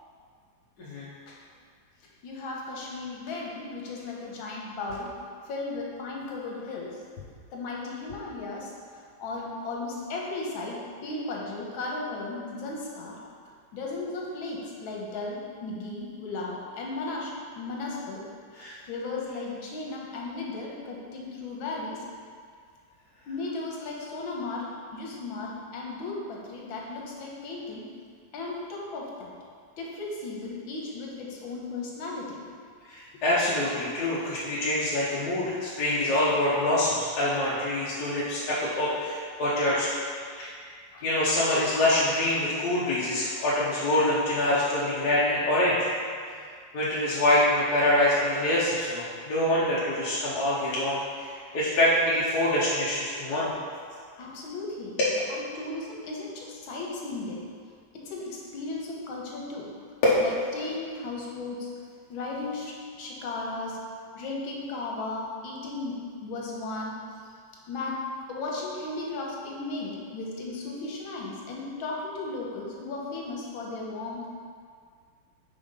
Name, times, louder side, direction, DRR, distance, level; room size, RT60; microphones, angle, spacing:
voice 1, 0.8-1.1 18.6-18.7 32.9-40.1 40.4-40.5 41.0-45.9 46.7-53.5 55.0-55.1 60.0-60.2, left 1 dB, 60° left, -8 dB, 1.5 m, -25 dB
voice 2, 2.2-5.1 5.5-7.0 7.5-8.7 9.2-13.2 13.7-18.2 18.9-22.0 23.3-27.9 28.3-29.3 29.8-32.4 40.9-41.0 54.2-55.0 55.3-57.4 57.9-59.7 60.2-61.7 62.1-63.8 64.1-67.0 67.7-68.0 68.3-74.3, left 3 dB, 80° left, -3 dB, 1.8 m, -35 dB
5.7 x 4.5 x 5.2 m, 2.1 s
omnidirectional pair, 2.1 m